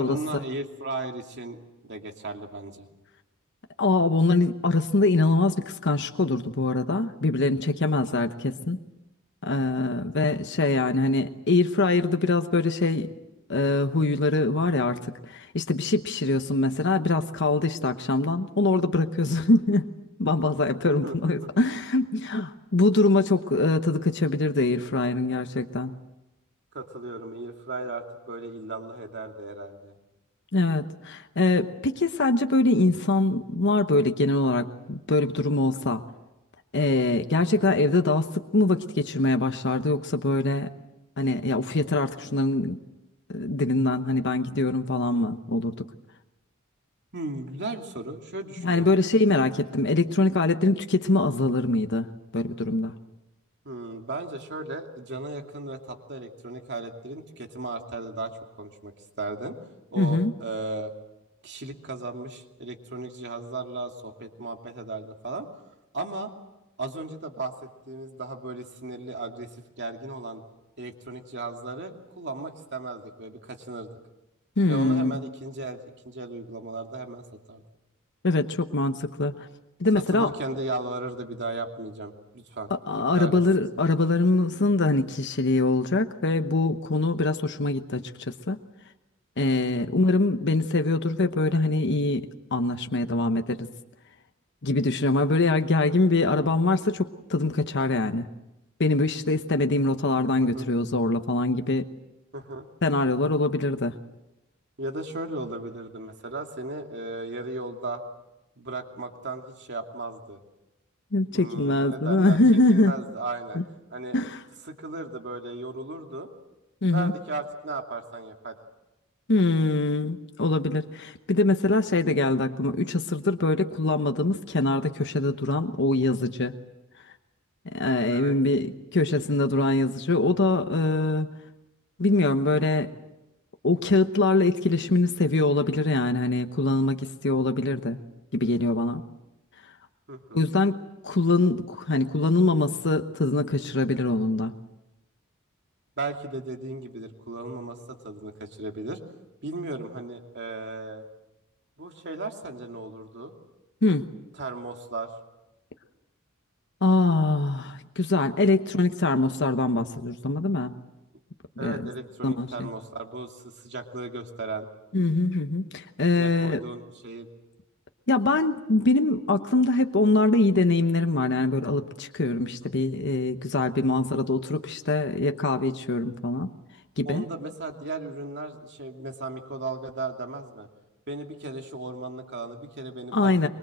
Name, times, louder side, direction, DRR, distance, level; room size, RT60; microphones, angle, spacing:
voice 1, 0.0-2.9 19.5-19.6 20.8-21.5 26.7-29.9 37.5-37.7 47.1-49.0 53.6-58.3 58.6-59.6 59.9-60.9 61.4-65.5 65.9-66.3 66.8-67.5 67.9-69.5 69.8-70.4 70.8-73.9 74.7-75.8 76.0-77.2 77.5-77.6 80.1-83.4 89.8-89.9 100.4-100.7 102.3-102.6 104.8-108.0 108.6-110.4 111.3-112.4 112.7-113.6 113.9-114.2 114.7-116.3 116.9-118.6 128.1-128.3 140.1-140.5 146.0-149.0 149.4-151.0 151.8-153.3 154.4-155.1 161.6-164.7 166.2-167.3 172.6-172.7 177.0-180.7 181.1-183.3, right 2 dB, 55° right, 4 dB, 2.6 m, -35 dB
voice 2, 3.8-8.8 9.4-13.1 13.5-19.8 20.2-25.9 30.5-36.0 36.7-40.7 41.2-42.8 43.3-45.9 48.6-52.1 52.3-52.9 60.0-60.3 74.6-75.2 78.2-79.5 79.8-80.3 82.9-88.6 89.4-92.3 92.5-93.7 94.6-98.3 98.8-101.9 102.8-103.9 111.1-112.9 113.5-113.6 114.1-114.4 116.8-117.1 119.3-126.5 127.7-131.3 132.0-132.9 133.6-138.0 138.3-139.0 140.3-144.5 153.8-154.1 156.8-160.7 161.6-161.9 162.2-162.7 164.9-166.6 168.1-176.5 177.0-177.2 183.1-183.5, left 2 dB, 60° left, 7 dB, 1.0 m, -23 dB
24.0 x 23.0 x 7.7 m, 0.96 s
head